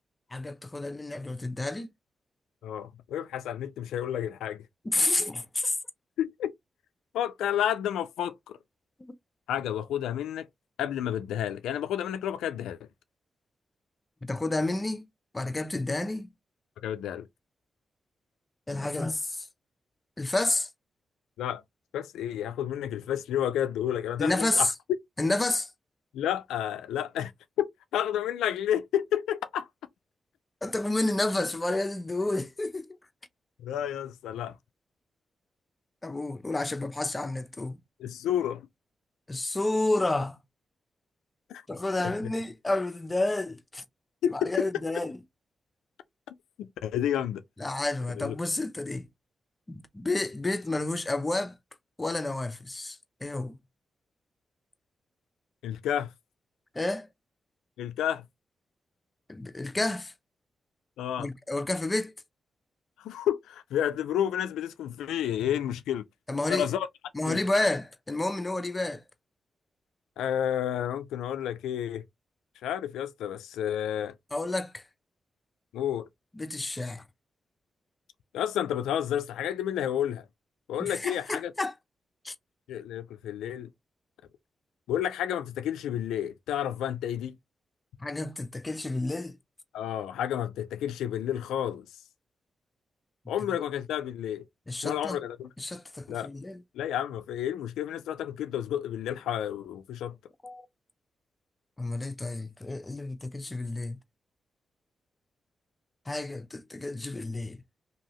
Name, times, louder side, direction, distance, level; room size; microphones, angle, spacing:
voice 1, 0.3-1.9 4.8-5.8 14.3-15.1 15.3-16.3 18.7-19.5 20.2-20.7 24.2-24.7 25.2-25.7 30.6-33.0 36.0-37.8 39.3-40.4 41.7-43.8 44.2-45.2 47.6-49.1 49.7-51.6 52.0-53.6 56.7-57.1 59.3-60.1 61.2-62.1 66.3-66.7 67.1-69.0 74.3-74.8 76.3-77.0 80.8-81.7 82.2-82.3 88.0-89.4 94.7-95.2 95.6-96.6 100.4-100.7 101.8-104.0 106.1-107.6, left 2 dB, 30° left, 0.7 m, -30 dB
voice 2, 2.6-4.6 6.2-6.5 7.1-8.6 9.5-10.5 10.8-12.8 16.8-17.3 21.4-21.6 21.9-24.7 26.1-27.3 27.6-27.7 27.9-29.7 33.6-34.5 38.0-38.7 41.5-41.6 44.2-44.7 46.3-47.4 48.2-48.4 55.6-56.1 57.8-58.2 61.0-61.3 63.0-66.0 66.5-66.9 67.3-67.4 70.2-72.0 72.6-74.1 75.7-76.1 78.3-80.2 80.7-81.5 82.7-83.7 84.9-87.4 89.7-91.8 93.3-94.4 94.8-95.5 96.1-96.3 96.7-100.1, left 10 dB, 90° left, 0.3 m, -30 dB
2.7 x 2.7 x 3.0 m
supercardioid pair, 45°, 0 cm